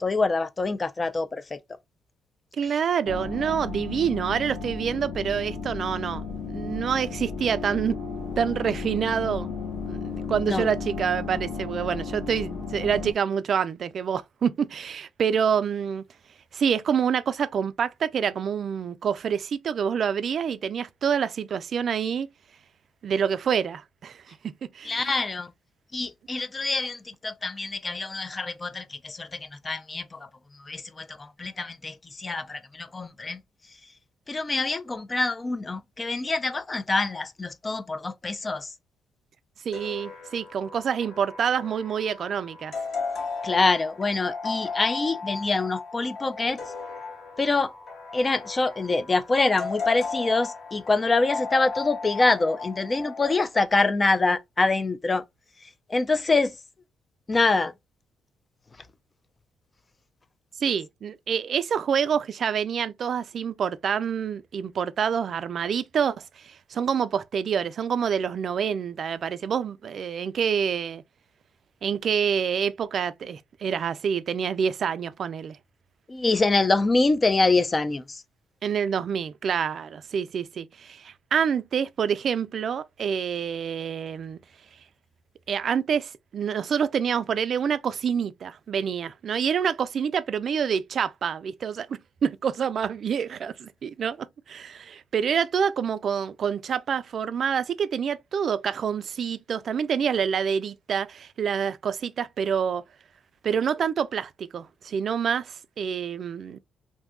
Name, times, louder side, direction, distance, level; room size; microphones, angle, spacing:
voice 1, 0.0-1.6 10.5-10.7 24.9-25.5 25.9-29.4 29.6-30.3 30.7-33.4 34.3-38.7 43.4-46.6 47.4-47.7 48.1-55.2 55.9-56.5 57.3-57.7 76.1-78.2, left 3 dB, 25° left, 0.4 m, -25 dB
voice 2, 2.6-8.0 8.4-9.5 9.9-16.0 16.5-22.3 23.0-24.4 24.7-25.1 39.7-42.7 60.6-71.0 71.8-75.6 78.6-84.4 85.5-102.8 103.4-106.6, right 7 dB, 55° right, 0.3 m, -27 dB
sound 1, 3.0-13.1, left 5 dB, 85° left, 0.9 m, -34 dB
sound 2, 39.7-53.4, left 4 dB, 60° left, 1.1 m, -36 dB
2.6 x 2.2 x 3.5 m
cardioid pair, 90°, 0 cm